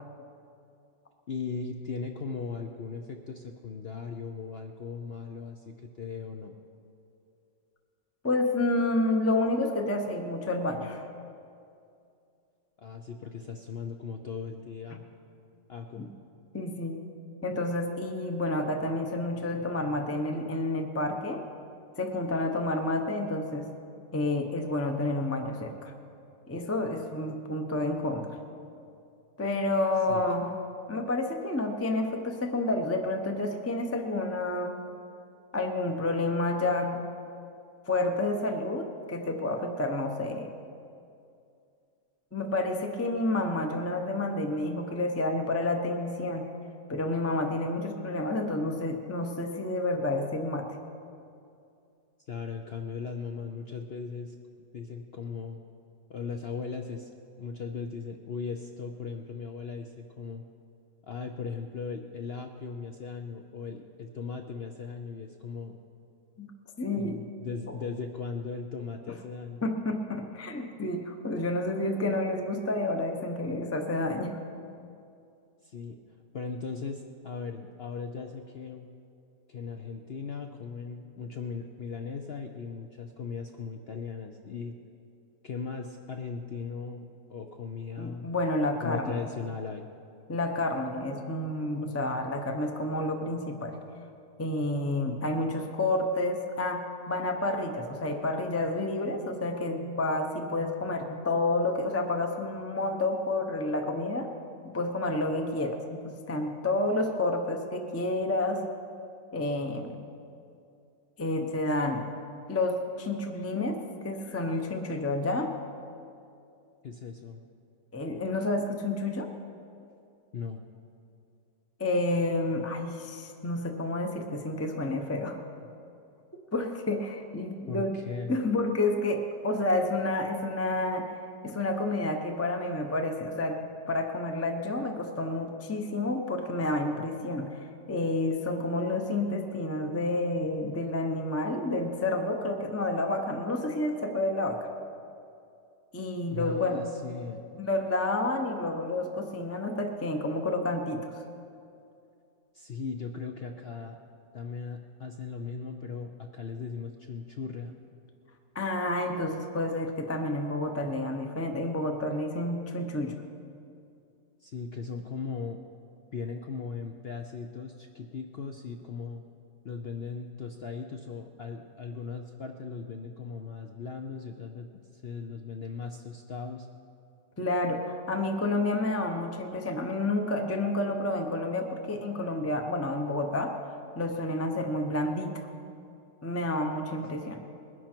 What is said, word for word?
y tiene como algún efecto secundario o algo malo así que te dé o no. Pues mm, lo único es que te hace ir mucho al baño. Ah, sí, porque estás tomando como todo el día agua. Sí, sí. Entonces, y bueno, acá también son mucho de tomar mate en el, en el parque. Se juntan a tomar mate, entonces eh, es bueno tener un baño cerca. Eso es un punto en contra. Sí, Pero me parece que no tiene efectos secundarios. De pronto, yo si tienes alguna, algún problema ya fuerte de salud que te pueda afectar, no sé. Me parece que mi mamá, yo una vez le mandé y me dijo que le hacía daño para la atención, pero mi mamá tiene muchos problemas, entonces no sé, no sé si de verdad es el mate. claro, el cambio de las mamás muchas veces dicen como, o las abuelas es, muchas veces dicen, uy, esto, por ejemplo, mi abuela dice como, ay, por ejemplo, el, el apio me hace daño o el, el tomate me hace daño y es como, "Mm, Sí. ¿des- ¿desde cuándo el tomate hace daño? Sí, pues yo no sé si es que no les gusta y ahora dicen que les hace daño. Sí, pero entonces, a ver, ahora ya sé que, que en Argentina comen mucho mil- milanesa y muchas comidas como italianas. ¿Y qué más argentino o comida Bueno, la como carne. tradicional hay? La carne es un, o sea, la carne es como lo principal. Eh, hay muchos cortes, ah, van a parrillas, o sea, hay parrillas libres, o sea, que vas y puedes comer todo lo que, o sea, pagas un monto por la comida y puedes comer lo que quieras. Entonces, te dan todos los cortes que quieras, eh, eh, te dan los chinchulines, que son el chunchullo allá. ¿Qué es eso? Eh, eh, ¿no sabes qué es chunchullo? No. Em, ay, no sé cómo decirte sin que suene feo. Porque, y ¿Por no- qué? porque es que, o sea, es una, es una, es una comida que para mí me parece, o sea, para comerla yo me costó muchísimo porque me daba impresión. Eh, son como los intestinos de, del animal, del cerdo, creo que no, de la vaca, no sé si del cerdo o de la vaca. Y los, Ah, bueno, sí. los lavan y luego los cocinan hasta que queden como crocantitos. Sí, yo creo que acá también ha- hacen lo mismo, pero acá les decimos chunchurria. Ah, entonces puede ser que también en Bogotá le digan diferente. En Bogotá le dicen chunchullo. Sí, que son como, vienen como en pedacitos chiquiticos y como los venden tostaditos o al- algunas partes los venden como más blandos y otras veces los venden más tostados. Claro, a mí Colombia me daba mucha impresión. A mí nunca, yo nunca lo probé en Colombia porque en Colombia, bueno, en Bogotá lo suelen hacer muy blandito. Me daba mucha impresión.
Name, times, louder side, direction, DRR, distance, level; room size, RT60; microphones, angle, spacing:
voice 1, 1.3-6.6 12.8-15.1 15.7-16.1 30.1-30.3 52.3-54.3 54.7-55.6 56.1-57.1 57.4-60.4 61.0-65.8 67.0-69.6 75.6-76.0 76.3-78.9 79.5-84.7 85.4-87.0 87.3-88.3 88.8-89.9 116.8-117.4 120.3-120.6 127.7-128.4 146.3-147.4 152.5-154.0 154.3-157.7 164.4-165.6 166.1-169.2 169.6-176.7, left 5 dB, 70° left, 4 dB, 0.6 m, -38 dB
voice 2, 8.2-11.0 16.0-16.1 16.5-17.0 17.4-21.4 22.0-23.7 24.1-25.9 26.5-28.4 29.4-30.5 30.9-34.8 35.5-37.0 37.9-40.5 42.3-46.5 46.9-50.7 66.4-66.5 66.8-67.2 69.6-74.4 88.0-89.2 90.3-93.8 94.4-104.3 104.6-108.6 109.3-110.0 111.2-112.0 112.5-115.5 117.9-119.3 121.8-125.4 126.5-128.0 128.3-144.7 145.9-146.8 147.5-151.1 158.5-163.1 177.4-183.5 184.0-185.5 186.2-187.4, left 2 dB, 15° left, 3 dB, 0.5 m, -29 dB
20.5 x 11.0 x 4.5 m, 2.5 s
omnidirectional pair, 1.9 m